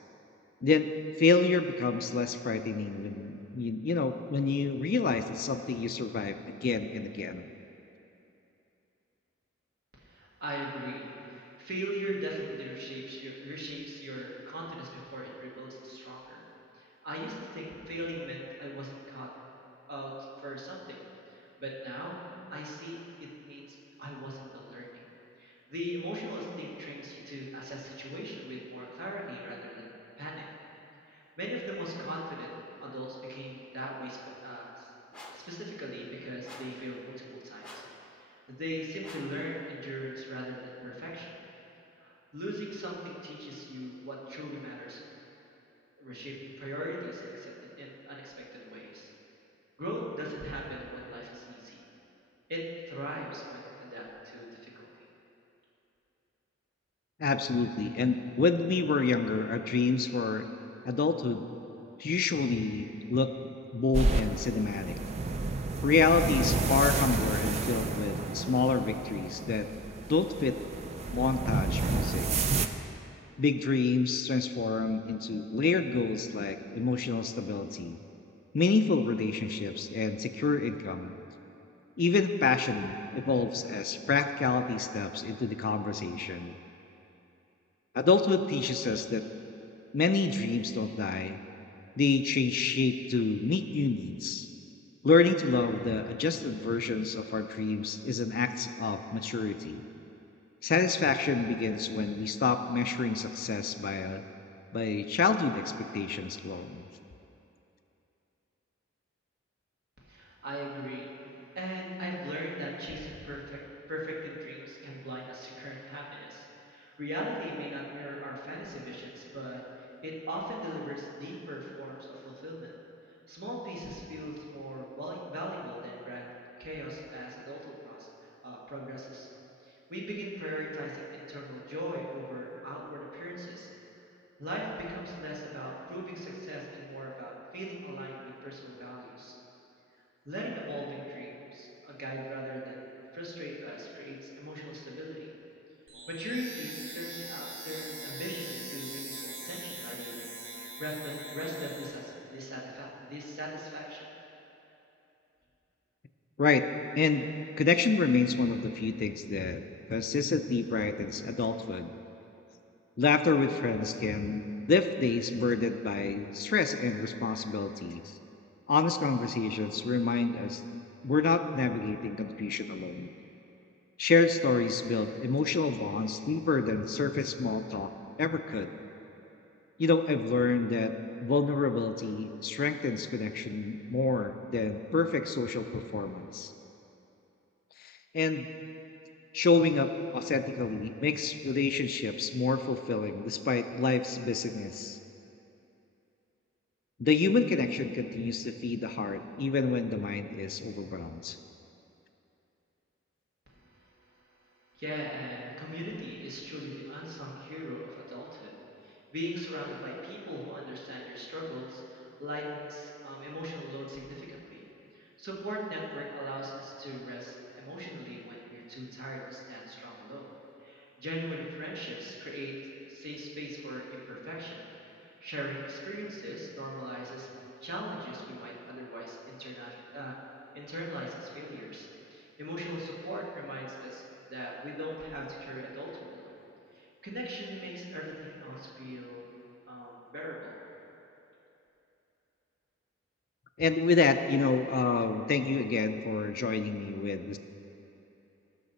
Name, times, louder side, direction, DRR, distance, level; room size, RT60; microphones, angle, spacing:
voice 1, 1.2-6.4 6.6-7.5 57.2-60.5 60.8-61.5 62.0-63.3 63.7-65.0 65.8-69.7 70.1-70.5 71.1-72.3 73.4-78.0 78.5-81.1 82.0-86.5 87.9-89.2 89.9-91.4 92.0-94.5 95.0-99.8 100.6-104.2 104.7-106.8 156.4-156.6 157.0-157.3 157.6-159.6 159.9-161.9 163.0-168.0 168.7-170.6 171.0-173.1 174.0-177.9 178.2-178.7 179.8-181.0 181.2-186.5 187.8-188.5 189.3-195.0 197.0-201.4 243.6-247.4, left 4 dB, 50° left, 9 dB, 0.4 m, -28 dB
voice 2, 9.9-16.4 16.7-19.3 19.9-21.0 21.3-22.2 22.5-25.0 25.4-29.9 30.2-30.4 31.1-34.9 35.3-37.8 38.2-41.3 42.0-45.1 46.0-49.1 49.8-51.8 52.5-54.9 110.0-113.6 113.9-122.7 123.3-126.3 126.6-128.1 128.4-129.3 129.6-133.7 134.4-139.3 140.2-145.3 146.1-154.1 203.5-204.2 204.7-208.6 208.8-214.6 214.9-220.3 220.6-222.6 222.8-224.7 225.0-230.2 230.5-234.0 234.3-236.4 236.7-239.3 239.7-240.6, equal, 55° right, -3 dB, 1.7 m, -40 dB
sound 1, 35.1-35.5 36.4-36.8 37.6-38.0 39.0-39.4, left 1 dB, 5° left, 1.0 m, -48 dB
sound 2, 63.9-72.7, right 3 dB, 35° right, 0.4 m, -31 dB
sound 3, 145.9-151.9, right 2 dB, 85° right, 1.6 m, -42 dB
18.0 x 6.3 x 4.1 m, 2.9 s
head